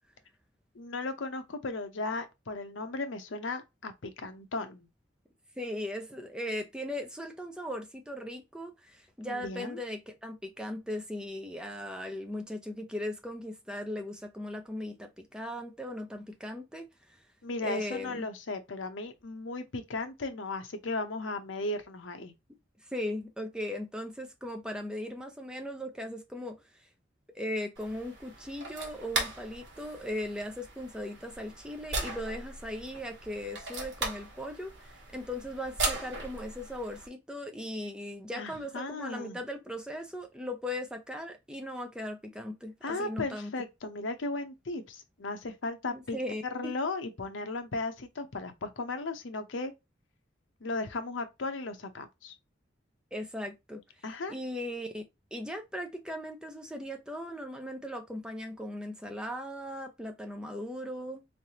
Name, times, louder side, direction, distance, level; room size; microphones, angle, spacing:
voice 1, 0.7-4.9 9.2-9.8 17.4-22.3 38.4-39.4 42.8-46.2 46.5-49.7 50.6-52.3 54.0-54.3, left 3 dB, 80° left, 0.7 m, -36 dB
voice 2, 5.6-17.2 17.6-18.3 22.9-26.6 27.3-43.5 45.9-46.8 53.1-53.8 54.3-55.0 55.3-61.2, left 1 dB, 5° right, 0.6 m, -38 dB
sound 1, 27.8-37.1, right 3 dB, 65° right, 1.3 m, -38 dB
3.8 x 3.3 x 2.8 m
head